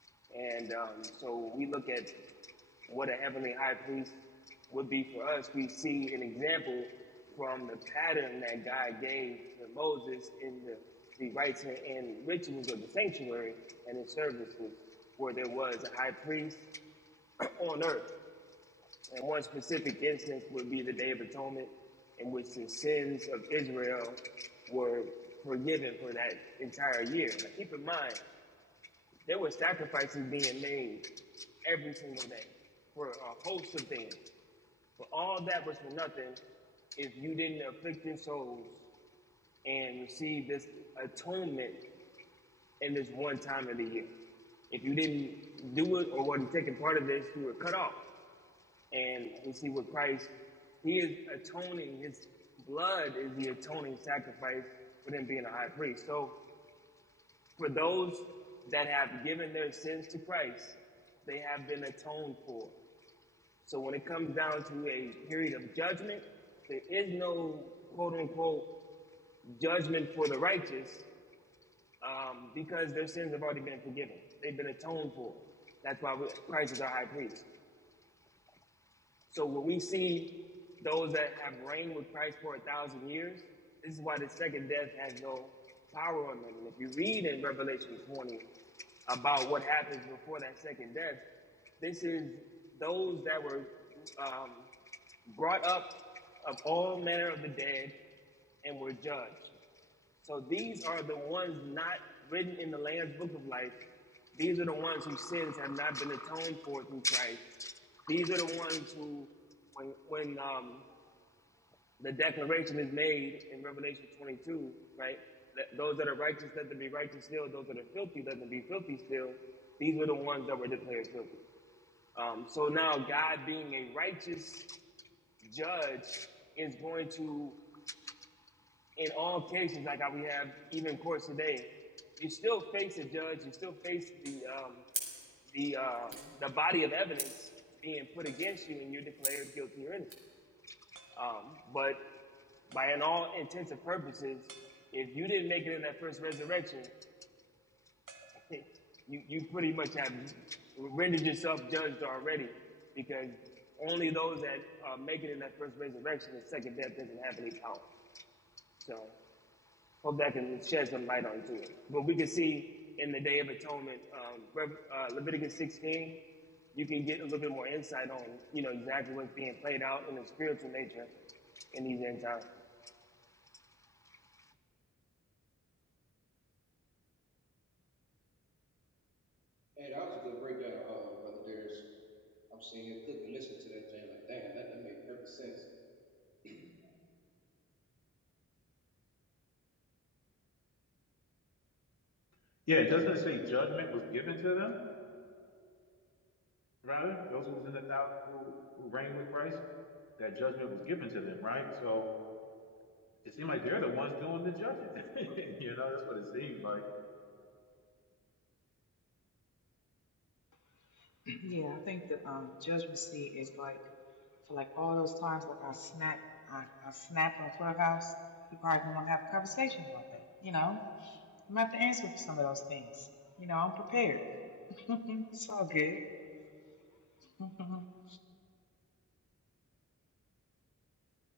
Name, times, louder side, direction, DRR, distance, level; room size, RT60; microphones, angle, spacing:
voice 1, 0.3-2.5 2.8-4.1 4.5-6.9 7.3-10.8 11.2-13.6 13.8-14.7 15.2-16.7 17.4-18.1 19.0-21.7 22.2-28.2 29.3-31.0 31.3-32.5 33.0-34.2 35.0-36.4 36.9-38.7 39.6-41.9 42.1-42.2 42.8-44.1 44.7-47.9 48.9-50.3 50.8-52.1 52.6-54.6 55.0-56.3 57.6-58.2 58.7-60.7 61.3-62.7 63.7-66.2 66.6-68.6 69.4-71.0 72.0-75.4 75.8-77.4 79.3-80.3 80.8-83.4 83.8-85.5 85.9-91.2 91.8-92.5 92.7-93.7 94.0-94.7 95.1-97.9 98.6-99.5 100.2-103.7 104.3-107.7 108.0-109.3 109.8-110.8 112.0-115.2 115.5-119.3 119.8-121.4 122.1-124.8 125.4-126.3 126.6-127.5 127.9-128.1 129.0-131.7 132.2-134.8 135.5-137.5 137.8-140.1 140.6-140.8 141.2-142.2 142.7-144.4 144.9-146.9 148.5-148.6 149.1-152.5 153.0-157.8 158.1-158.2 158.8-159.1 160.0-162.6 163.0-166.2 166.7-171.1 171.6-172.5 172.8-172.9, left 1 dB, 10° left, 12 dB, 0.8 m, -37 dB
sound 1, 134.2-134.6 135.3-135.4 136.2-136.5 138.2-138.9 140.9-141.4 142.7-143.2 144.5-145.2 146.3-147.2 148.1-148.9, right 3 dB, 85° right, 1.9 m, -56 dB
sound 2, 134.9-140.3, right 2 dB, 40° right, 4.6 m, -46 dB
voice 2, 179.8-181.9 182.5-185.7 186.4-186.9, right 1 dB, 25° right, -2 dB, 4.3 m, -45 dB
voice 3, 192.7-194.8 196.8-198.5 198.8-199.6 200.2-202.1 203.4-206.8, left 3 dB, 60° left, 5 dB, 1.9 m, -35 dB
voice 4, 211.3-213.8 214.5-216.2 216.5-218.1 218.6-221.2 221.5-223.1 223.4-224.2 224.7-226.0 227.4-228.2, left 4 dB, 75° left, 9 dB, 1.2 m, -36 dB
26.5 x 18.5 x 5.4 m, 2.3 s
wide cardioid pair, 75°, 31 cm